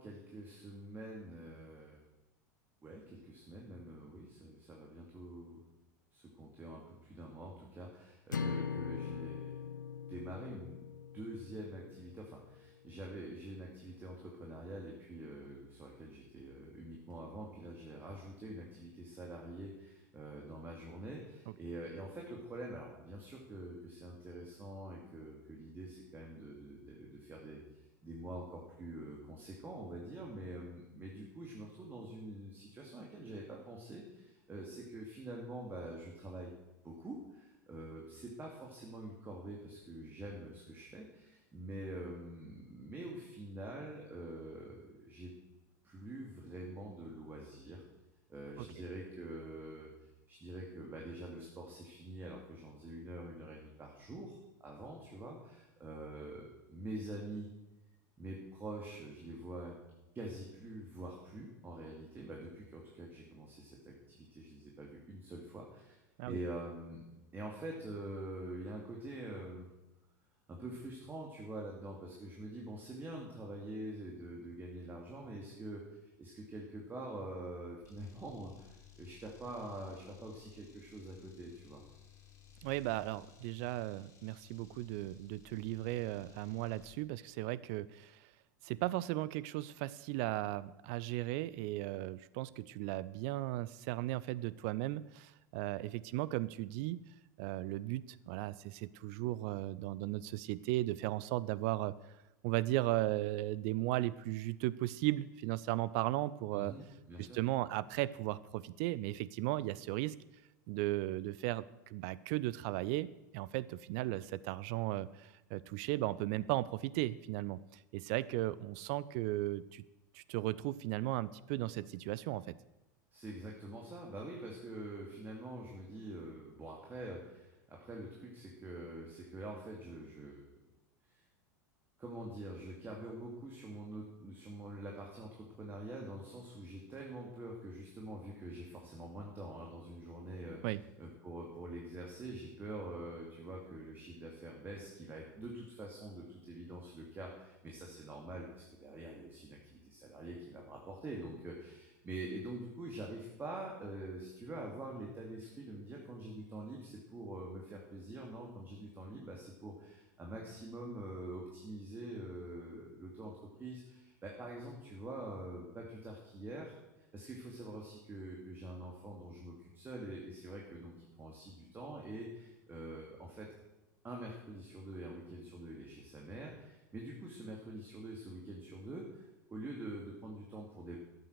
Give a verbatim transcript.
Quelques semaines, euh, ouais, quelques semaines même, euh, oui, ça, ça va bientôt se compter en un peu plus d'un mois en tout cas, euh, que j'ai démarré une deuxième activité, enfin, j'avais, j'ai une activité entrepreneuriale et puis euh, sur laquelle j'étais euh, uniquement avant, puis là j'ai rajouté une activité salariée euh, dans ma journée. Okay. Et, euh, et en fait le problème, alors bien sûr que, que c'est intéressant et que, que l'idée c'est quand même de, de, de faire des, des mois encore plus euh, conséquents, on va dire, mais, euh, mais du coup je me retrouve dans une situation à laquelle je n'avais pas pensé, euh, c'est que finalement bah, je travaille beaucoup, euh, c'est pas forcément une corvée parce que j'aime ce que je fais, mais, euh, mais au final euh, j'ai plus vraiment de loisirs. Euh, okay. Je dirais que, je dirais que bah, déjà le sport c'est fini alors que j'en faisais une heure, une heure et demie par jour avant, tu vois. Euh, mes amis, mes proches, je les vois quasi plus, voire plus en réalité. Bah, depuis qu'en tout cas que j'ai commencé cette activité, je ne les ai pas vus une seule fois. Ah, et, oui. euh, et en fait, il euh, y a un côté euh, un peu frustrant, tu vois, là-dedans, parce que je me dis, bon, c'est bien de travailler, de, de gagner de l'argent, mais est-ce que, est-ce que quelque part, euh, finalement, je ne perds pas, je perds pas aussi quelque chose à côté, tu vois? Oui, bah alors déjà, euh, merci beaucoup de, de te livrer euh, à moi là-dessus, parce que c'est vrai que c'est pas forcément quelque chose facile à, à gérer, et euh, je pense que tu l'as bien cerné en fait de toi-même. Euh, effectivement, comme tu dis, euh, le but, voilà, c'est, c'est toujours euh, dans, dans notre société de faire en sorte d'avoir, euh, on va dire, euh, des mois les plus juteux possibles, financièrement parlant, pour euh, justement après pouvoir profiter. Mais effectivement, il y a ce risque de, de faire que, bah, que de travailler. Et en fait, au final, cet argent euh, euh, touché, bah, on ne peut même pas en profiter finalement. Et c'est vrai qu'on sent que tu, tu te retrouves finalement un petit peu dans cette situation en fait. C'est exactement ça. Bah oui, parce que finalement, je me dis, euh, bon après, euh, après le truc, c'est que, c'est que là, en fait, je, je comment dire, je carbure beaucoup sur mon, autre- sur mon- la partie entrepreneuriale dans le sens où j'ai tellement peur que justement, vu que j'ai forcément moins de temps hein, dans une journée euh, Oui, euh, pour, pour l'exercer, j'ai peur, euh, tu vois, que le chiffre d'affaires baisse, ce qui va être de toute façon, de toute évidence, le cas. Mais ça, c'est normal parce que derrière, il y a aussi une activité salariée qui va me rapporter. Donc, euh, mais et donc du coup, j'arrive pas, euh, si tu veux, à avoir l'état d'esprit de me dire quand j'ai du temps libre, c'est pour euh, me faire plaisir. Non, quand j'ai du temps libre, bah, c'est pour un maximum euh, optimiser euh, l'auto-entreprise. Bah, par exemple, tu vois, euh, pas plus tard qu'hier, parce qu'il faut savoir aussi que, que j'ai un enfant dont je m'occupe seul, et, et c'est vrai que donc il prend aussi du temps. Et euh, en fait, un mercredi sur deux et un week-end sur deux, il est chez sa mère. Mais du coup, ce mercredi sur deux et ce week-end sur deux, au lieu de, de prendre du temps pour des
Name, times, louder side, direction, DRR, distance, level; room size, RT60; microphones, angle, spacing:
voice 1, 0.0-2.0 2.8-5.6 6.1-9.6 10.1-10.9 11.1-36.5 36.8-45.3 45.8-47.8 48.3-49.9 50.3-57.5 58.2-59.7 60.1-66.0 66.2-67.0 67.3-69.7 70.5-75.8 76.2-81.8 106.5-107.4 123.1-130.4 131.1-131.2 132.0-140.6 141.0-173.5 174.0-181.0, right 1 dB, 20° right, -1 dB, 2.6 m, -46 dB
sound 1, 8.3-12.7, left 6 dB, 80° left, 0.6 m, -41 dB
sound 2, 77.8-87.0, left 10 dB, 35° left, 2.9 m, -59 dB
voice 2, 82.6-88.1 88.6-97.0 97.4-101.9 102.4-106.7 107.2-110.1 110.7-117.6 117.9-119.8 120.1-122.5 140.6-140.8, right 17 dB, 50° right, 19 dB, 0.5 m, -36 dB
13.5 x 8.9 x 6.4 m, 0.99 s
figure-of-eight pair, 85°, 10 cm